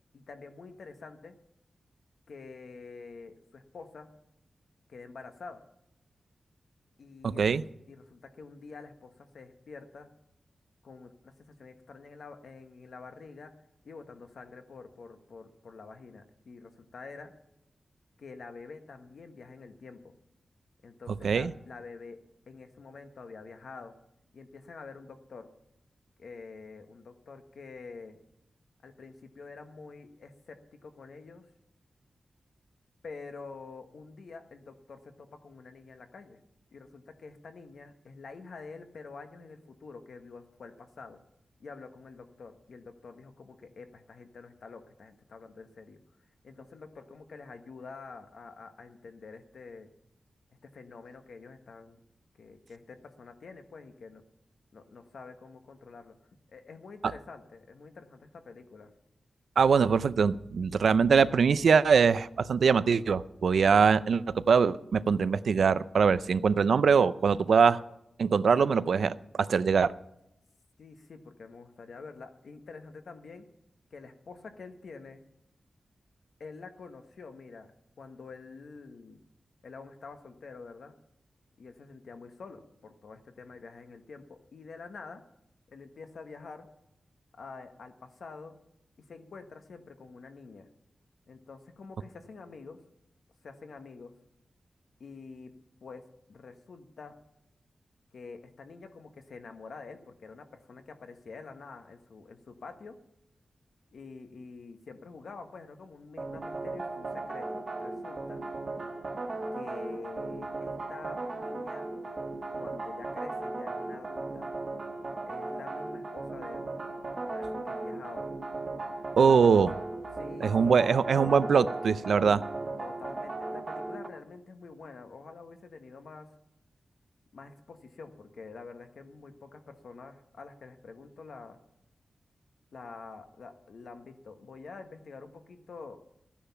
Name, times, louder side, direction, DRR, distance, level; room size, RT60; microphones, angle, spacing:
voice 1, 0.1-1.4 2.3-4.1 4.9-5.6 7.0-7.5 7.9-10.1 10.8-11.3 11.6-13.5 13.8-17.3 18.2-20.1 20.8-22.2 22.5-23.9 24.3-25.5 26.2-28.2 28.8-31.4 33.0-36.4 36.7-41.2 41.6-46.0 46.4-49.9 50.7-52.0 52.3-54.2 54.7-56.1 56.5-58.9 70.8-73.5 73.9-75.2 76.4-77.7 78.0-79.2 79.6-80.9 81.6-85.2 85.7-86.7 87.3-88.6 89.1-90.7 91.3-92.8 93.4-94.1 95.0-95.5 95.8-96.0 96.3-97.2 98.1-102.9 103.9-108.4 109.5-111.9 112.6-114.6 115.3-116.7 117.1-118.3 120.2-120.8 122.8-126.3 127.3-131.6 132.7-136.0, left 4 dB, 65° left, 6 dB, 1.4 m, -47 dB
voice 2, 7.2-7.6 21.2-21.5 59.6-67.8 68.2-69.9 119.2-119.7 120.4-122.4, right 6 dB, 70° right, 15 dB, 0.5 m, -23 dB
sound 1, 106.2-124.1, right 2 dB, 35° right, 1.4 m, -37 dB
14.5 x 10.0 x 5.7 m, 0.83 s
wide cardioid pair, 180°, 0 cm